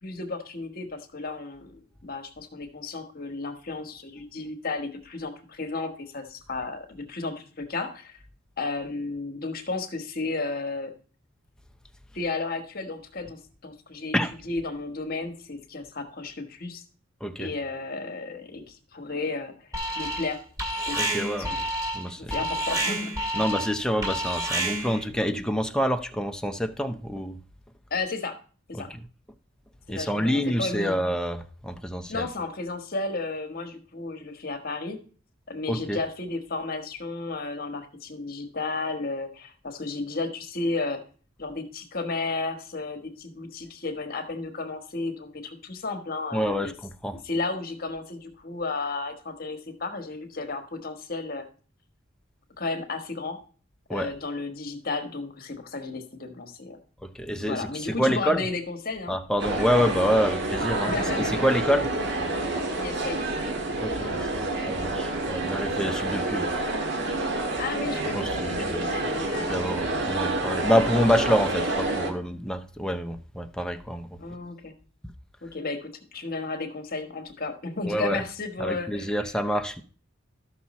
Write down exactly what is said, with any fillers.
plus d'opportunités parce que là, on, bah, je pense qu'on est conscient que l'influence du digital est de plus en plus présente et ça sera de plus en plus le cas. Euh, donc, je pense que c'est, euh, c'est à l'heure actuelle, en tout cas dans, dans ce que j'ai étudié dans mon domaine, c'est ce qui se rapproche le plus okay. et, euh, et qui pourrait euh, me plaire. Ok, ouais. Bah, c'est... c'est important. Non, bah c'est sûr, ouais, bah, c'est, un, c'est un bon plan en tout cas. Et tu commences quand alors? Tu commences en septembre ou... euh, C'est ça, c'est okay. ça. Et c'est en ligne ou c'est euh, en présentiel? Non, c'est en présentiel. Euh, moi, du coup, je le fais à Paris. Mais okay. j'ai déjà fait des formations euh, dans le marketing digital euh, parce que j'ai déjà, tu sais, euh, genre des petits commerces, euh, des petites boutiques qui viennent à peine de commencer. Donc, des trucs tout simples. Hein. Ouais, euh, ouais, je comprends. C'est là où j'ai commencé, du coup, à être intéressée par. Et j'ai vu qu'il y avait un potentiel euh, quand même assez grand. Ouais. Euh, dans le digital, donc c'est pour ça que j'ai décidé de me lancer. Euh. Ok, et c'est, voilà. c'est, c'est coup, quoi l'école? Donner des conseils, hein. Ah, pardon, ouais, ouais, bah ouais, avec plaisir. Hein. Et c'est quoi l'école? Yes, on a fait la suite de pub. Ah oui, je pense que d'abord, bah pour mon bachelor en fait, pas pour le marketing. Ouais, mais bon, ouais, pareil quoi en gros. Oh, ok. Ok, bah écoute, tu me donneras des conseils en tout cas. En tout ouais, cas, ouais. merci pour. Avec le... plaisir, ça marche.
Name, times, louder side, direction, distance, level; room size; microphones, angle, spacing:
voice 1, 0.0-8.2 8.6-10.9 12.1-14.2 14.4-16.8 17.4-20.4 20.9-21.1 21.5-21.6 22.2-23.1 27.9-28.4 28.7-28.9 29.9-31.0 32.1-35.0 35.5-41.0 41.4-46.7 47.2-51.4 52.6-53.4 53.9-56.8 57.4-59.1 60.8-61.4 62.7-63.2 67.6-70.9 74.2-74.7 75.4-79.2, left 3 dB, 50° left, 1.3 m, -33 dB
Alarm, 19.7-20.3 20.6-25.0, right 1 dB, 15° right, 2.0 m, -29 dB
voice 2, 21.0-21.6 21.9-22.4 23.3-27.4 28.8-29.0 29.9-32.3 35.7-36.0 46.3-47.2 53.9-54.1 57.0-58.4 59.1-61.9 63.8-66.5 68.1-68.9 69.3-74.1 77.8-78.2 78.6-79.8, equal, 5° left, 0.6 m, -27 dB
sound 1, 59.4-72.1, right 2 dB, 60° right, 1.7 m, -28 dB
13.0 x 5.8 x 4.2 m
head